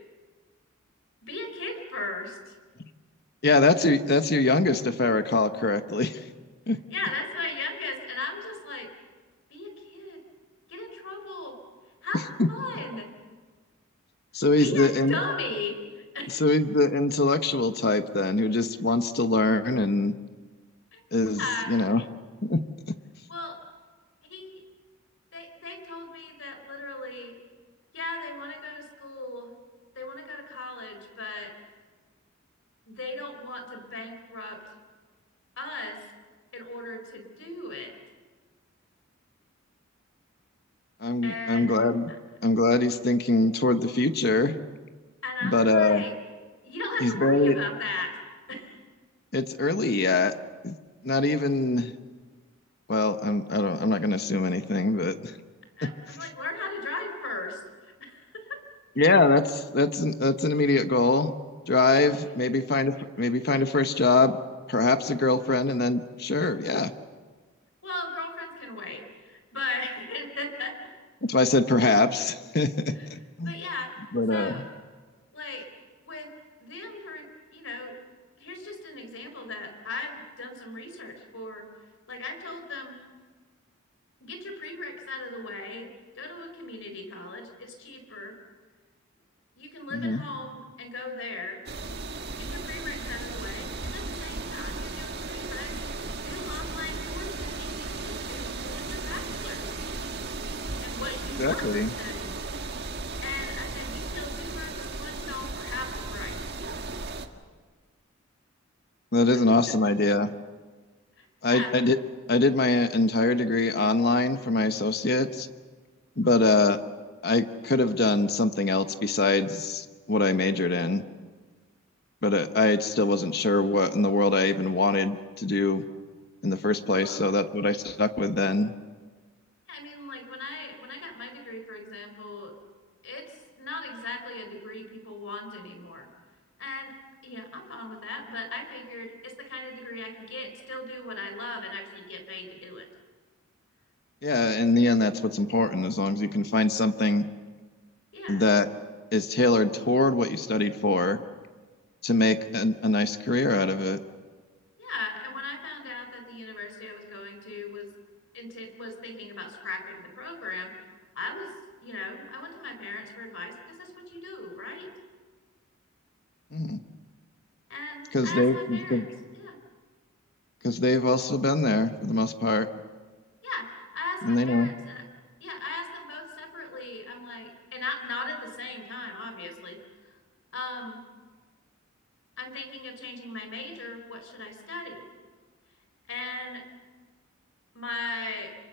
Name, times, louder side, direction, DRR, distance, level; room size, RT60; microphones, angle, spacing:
voice 1, 1.2-2.6 6.9-8.9 9.5-10.2 10.7-11.6 12.0-13.1 14.5-16.4 20.9-21.0 21.4-21.7 23.3-23.6 24.3-24.6 25.3-27.4 27.9-29.5 29.9-31.5 32.9-34.6 35.6-36.0 36.5-37.9 41.2-41.7 45.2-46.1 46.6-48.2 48.5-48.8 55.8-58.6 67.8-70.8 72.9-73.1 73.4-73.9 74.3-74.6 75.3-75.7 76.0-76.3 76.6-77.3 77.5-78.0 78.4-81.7 82.1-83.0 84.2-88.4 89.6-91.6 92.4-95.7 96.2-99.8 100.8-101.6 102.0-102.3 102.8-102.9 103.2-106.5 109.3-109.4 109.7-109.8 111.2-111.8 116.2-116.6 126.9-127.2 129.7-132.5 133.0-136.1 136.6-136.9 137.2-142.9 148.1-148.5 154.8-157.9 158.3-160.7 161.1-161.5 161.8-164.9 167.7-169.0 169.3-169.6 173.4-175.0 175.4-180.2 180.5-181.0 182.4-185.1 186.1-186.6 187.7-188.5, left 3 dB, 75° left, 7 dB, 4.6 m, -37 dB
voice 2, 3.4-6.2 6.7-6.8 12.4-12.5 14.3-15.2 16.4-20.1 21.1-21.4 21.7-22.0 22.4-22.6 41.0-42.0 42.4-44.6 45.4-46.0 47.0-47.5 49.3-50.3 50.6-50.8 51.0-51.9 52.9-55.3 59.0-61.3 61.7-64.4 64.7-66.9 71.2-72.7 73.1-73.6 74.1-74.6 89.9-90.2 101.4-101.9 109.1-110.3 111.4-112.0 112.3-115.5 116.2-116.8 117.2-121.0 122.2-125.8 126.4-128.7 144.2-147.2 148.3-148.7 149.1-151.2 152.0-154.0 166.5-166.8 168.1-169.1 170.6-172.7 174.2-174.7, left 2 dB, 50° left, 10 dB, 1.1 m, -23 dB
sound 1, 91.7-107.3, right 3 dB, 55° right, 1.7 m, -35 dB
27.0 x 25.0 x 6.9 m, 1.4 s
head